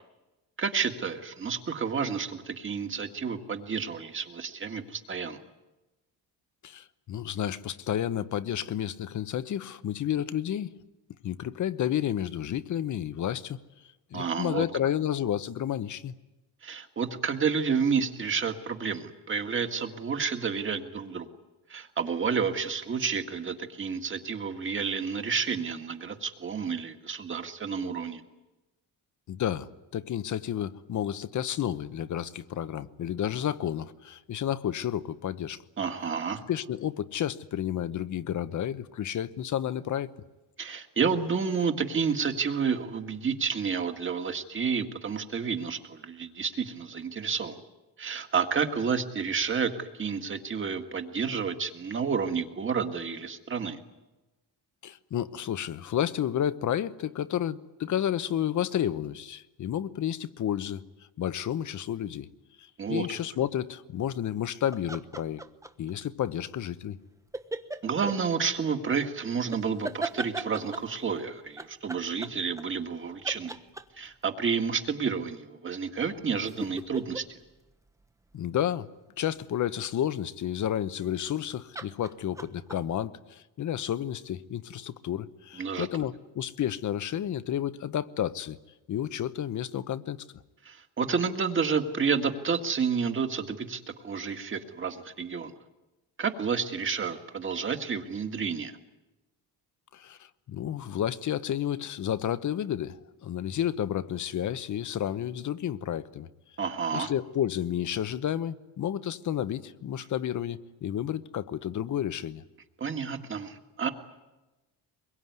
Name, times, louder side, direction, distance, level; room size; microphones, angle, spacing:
voice 1, 0.6-5.4 14.1-14.6 16.6-21.3 21.7-28.2 35.8-36.4 40.6-47.6 48.0-53.8 62.8-63.1 67.8-73.6 74.0-77.2 85.6-85.9 90.7-95.5 96.2-98.7 106.6-107.1 112.8-113.9, right 6 dB, 30° right, 1.9 m, -30 dB
voice 2, 6.6-10.7 11.2-13.6 14.1-16.1 29.3-35.6 36.5-40.1 54.8-60.8 61.2-62.3 62.6-65.4 65.8-67.0 78.3-78.9 79.2-88.6 88.9-90.2 99.9-106.3 106.9-112.4, left 10 dB, 45° left, 1.0 m, -31 dB
sound 1, 64.7-65.9 67.3-68.2 69.5-70.9 71.6-73.0 73.2-74.2 76.0-78.7 81.1-81.4 81.7-82.8, right 2 dB, 10° right, 0.9 m, -38 dB
24.0 x 22.5 x 9.5 m
cardioid pair, 155°, 40 cm